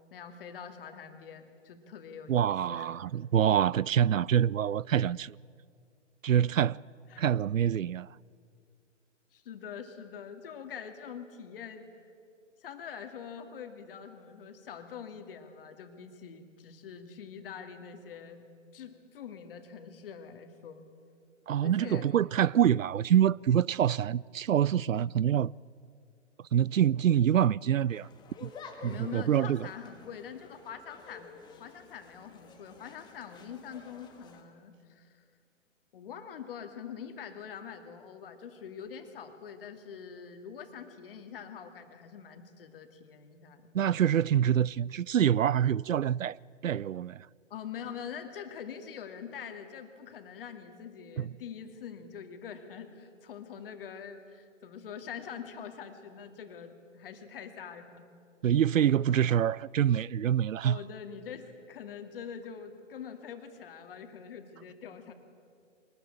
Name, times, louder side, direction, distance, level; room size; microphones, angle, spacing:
voice 1, 0.1-2.9 7.1-7.2 9.3-11.9 12.6-18.4 18.7-20.9 21.6-22.1 28.8-31.3 31.6-35.2 35.9-43.7 47.5-58.1 60.6-65.1, left 7 dB, 45° left, 2.5 m, -44 dB
voice 2, 2.3-5.4 6.2-6.8 7.2-8.1 21.5-25.5 26.5-28.1 28.4-28.5 28.8-29.7 43.7-46.4 46.6-47.3 51.2-51.3 58.4-60.8, right 9 dB, 90° right, 0.5 m, -26 dB
sound 1, 27.9-34.4, left 5 dB, 10° left, 1.7 m, -51 dB
23.0 x 20.0 x 8.7 m
hypercardioid pair, 140°, 38 cm